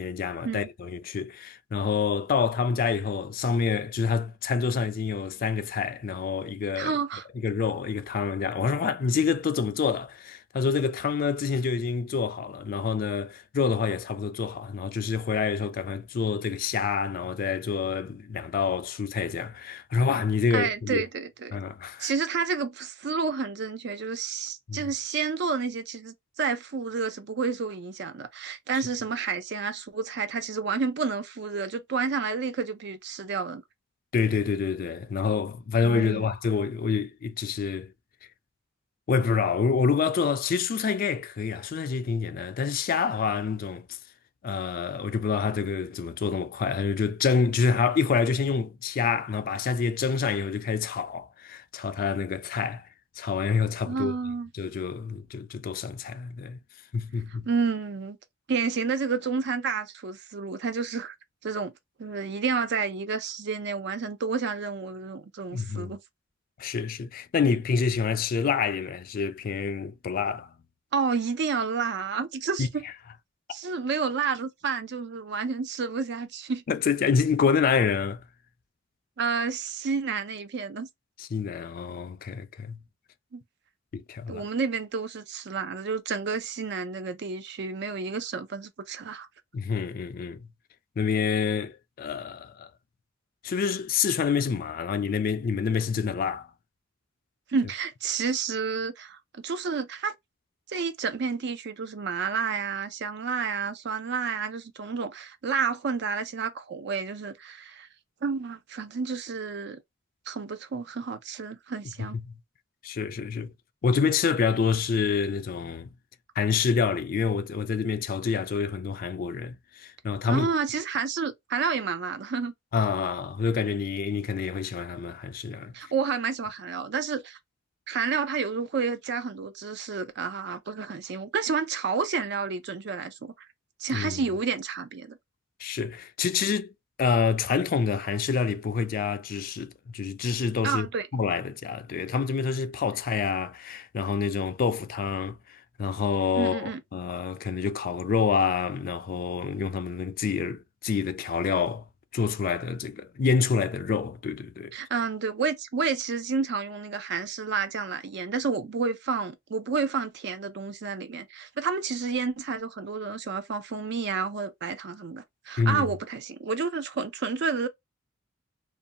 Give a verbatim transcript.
人家嘛，带点东西去。然后到他们家以后，上面就是他餐桌上已经有三个菜，然后一个一个肉，一个汤这样。我说哇，你这个都怎么做的？他说这个汤呢之前就已经做好了，然后呢肉的话也差不多做好，然后就是回来的时候赶快做这个虾，然后再做两道蔬菜这样。我说哇，你这个，哎，对对对，嗯，其实他这个思路很正确，就是先就是先做的那些，其实再复热是不会受影响的。但是什么海鲜啊、蔬菜，它其实完全不能复热，就端上来立刻就必须吃掉了。对对对对对，然后反正我就觉得哇，这个我我也就是我也不知道，我我如果要做到，其实蔬菜应该也可以啊，蔬菜其实挺简单的，但是虾的话那种，呃，我就不知道他这个怎么做那么快，他就就蒸，就是他一回来就先用虾，然后把虾直接蒸上以后就开始炒，炒他的那个菜，炒完以后差不多嗯就就就就都上菜了，对，嗯，典型的这个中餐大厨思路，它就是这种，就是一定要在一个时间内完成多项任务的这种这种思路。嗯哼，是是，那你平时喜欢吃辣一点的，还是偏不辣的？哦，一定要辣，就是是没有辣的饭，就是完全吃不下去。在家，你你国内哪里人啊？呃，西南那一片的，西南哦，OK OK，一条辣。我们那边都是吃辣的，就是整个西南那个地区没有一个省份是不吃辣的。嗯嗯嗯，那边呃，是不是四川那边是麻，然后你那边你们那边是真的辣？嗯，对，其实就是它这一整片地区都是麻辣呀、香辣呀、酸辣呀，就是种种辣混杂了其他口味，就是嗯，反正就是很不错，很好吃，很香。是是是，我这边吃的比较多是那种韩式料理，因为我我在这边乔治亚州有很多韩国人，然后他们啊，其实韩式韩料也蛮辣的，啊，我就感觉你你可能也会喜欢他们韩式料理。我还蛮喜欢韩料的，但是韩料它有时候会加很多芝士啊，不是很行。我更喜欢朝鲜料理，准确来说，其实还是有嗯，一点差别的。是，其实其实呃，传统的韩式料理不会加芝士的，就是芝士都啊，是对，后来的加的。对，他们这边都是泡菜啊，然后那种豆腐汤，然后嗯嗯嗯，呃，可能就烤个肉啊，然后用他们那个自己的自己的调料做出来的这个腌出来的肉。对对对，嗯，对，我也我也其实经常用那个韩式辣酱来腌，但是我不会放我不会放甜的东西在里面。就他们其实腌菜，就很多人喜欢放蜂蜜啊或者白糖什么的啊，我嗯，不太行，我就是纯纯粹的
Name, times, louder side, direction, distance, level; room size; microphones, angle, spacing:
voice 1, 0.0-6.9 7.4-21.0 21.5-22.1 24.7-24.8 34.1-37.9 39.1-44.0 44.4-52.9 53.2-54.1 54.5-56.6 56.9-57.5 65.5-66.0 66.6-70.5 72.6-72.7 76.7-78.2 81.2-82.8 83.9-84.5 89.5-90.5 91.0-92.7 93.4-96.5 112.0-112.4 112.8-113.5 113.8-115.9 116.4-120.5 122.7-125.7 133.9-134.2 135.6-136.7 137.0-140.9 141.1-151.9 152.1-154.7 165.6-165.9, left 5 dB, 50° left, 0.3 m, -27 dB
voice 2, 6.8-7.2 20.5-21.6 22.0-33.6 35.8-36.3 53.9-54.5 57.4-58.2 58.5-61.1 61.4-61.7 62.0-66.0 70.9-72.8 73.5-76.6 79.2-80.9 83.3-83.4 84.3-89.3 97.5-100.1 100.7-107.9 108.2-109.8 110.3-112.2 120.3-122.5 125.7-127.4 127.9-133.5 133.8-135.2 140.6-141.1 146.3-146.8 154.7-167.7, right 5 dB, 60° right, 0.5 m, -30 dB
2.6 x 2.2 x 2.7 m
head